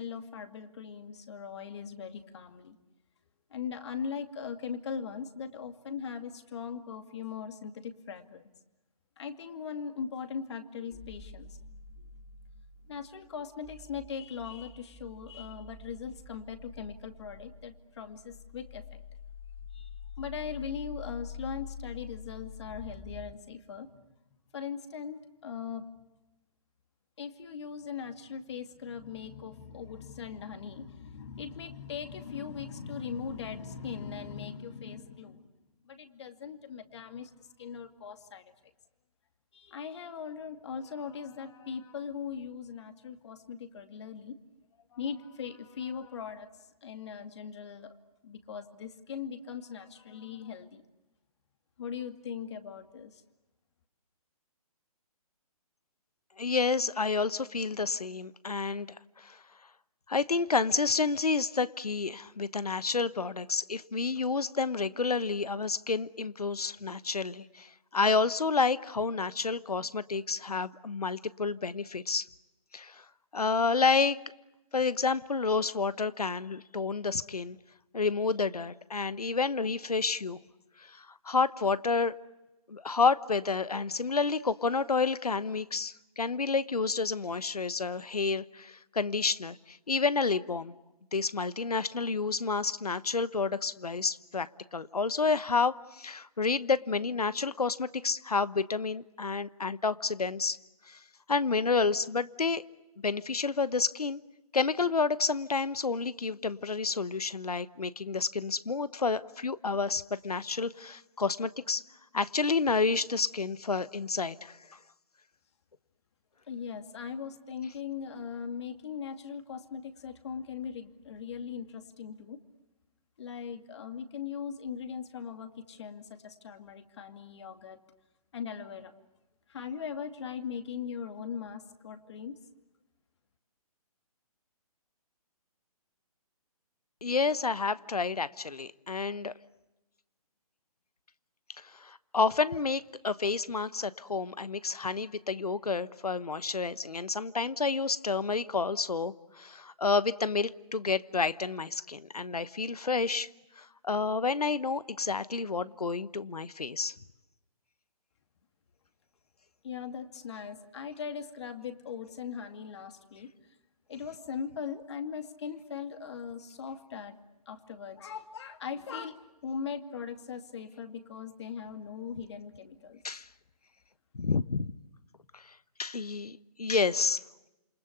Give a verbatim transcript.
smell of herbal creams or oil is very calmly. And unlike uh, chemical ones that often have a strong perfume or synthetic fragrance, I think one important factor is patience. Natural cosmetics may take longer to show, uh, but results compared to chemical product that promises quick effect. But I believe uh, slow and steady results are healthier and safer. For instance, uh, if you use a natural face scrub make of oats and honey, it may take a few weeks to remove dead skin and make your face glow, but it doesn't damage the skin or cause side effects. I have alre- also noticed that people who use natural cosmetic regularly need fe- fewer products in uh, general because the skin becomes naturally healthy. What do you think about this? Yes, I also feel the same. And I think consistency is the key with the natural products. If we use them regularly, our skin improves naturally. I also like how natural cosmetics have multiple benefits. Uh, like, for example, rose water can tone the skin, remove the dirt, and even refresh you. Hot water, hot weather, and similarly, coconut oil can mix can be like used as a moisturizer, hair conditioner, even a lip balm. These multinational use masks natural products very practical. Also, I have read that many natural cosmetics have vitamin and antioxidants and minerals, but they beneficial for the skin. Chemical products sometimes only give temporary solution like making the skin smooth for a few hours, but natural cosmetics actually nourish the skin for inside. Yes, I was thinking uh, making natural cosmetics at home can be re- really interesting too. Like uh, we can use ingredients from our kitchen such as turmeric, honey, yogurt, and aloe vera. Have you ever tried making your own mask or creams? Yes, I have tried actually, and often make a face masks at home. I mix honey with the yogurt for moisturizing, and sometimes I use turmeric also uh, with the milk to get brighten my skin, and I feel fresh uh, when I know exactly what going to my face. Yeah, that's nice. I tried a scrub with oats and honey last week. It was simple and my skin felt uh, soft at, afterwards. I feel homemade products are safer because they have no hidden chemicals. Y- yes,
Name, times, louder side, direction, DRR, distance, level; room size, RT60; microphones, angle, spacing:
voice 1, 0.0-2.8 3.5-8.5 9.2-11.6 12.9-18.8 19.7-19.9 20.2-24.0 24.5-25.9 27.2-35.5 35.8-37.3 37.6-38.4 39.5-44.4 44.9-46.5 46.8-47.9 48.2-50.8 51.8-53.2 116.5-122.4 123.2-127.8 128.3-128.9 129.5-132.4 159.6-163.3 163.9-167.2 167.5-173.0, left 7 dB, 45° left, 7 dB, 2.4 m, -40 dB
sound 1, 10.9-23.3, left 5 dB, ahead, 1.5 m, -46 dB
voice 2, 56.4-58.9 59.2-59.4 60.1-72.3 72.7-73.0 73.3-74.2 74.7-77.6 77.9-80.4 80.8-82.1 82.7-90.7 91.1-100.6 100.9-101.0 101.3-102.6 103.0-104.2 104.5-111.8 112.1-114.6 137.0-139.3 141.6-153.3 153.6-156.9 173.0-173.3 174.1-174.7 175.3-175.5 175.8-177.2, left 4 dB, 80° left, 17 dB, 1.1 m, -30 dB
28.0 x 26.0 x 8.2 m, 1.0 s
figure-of-eight pair, 140°, 19 cm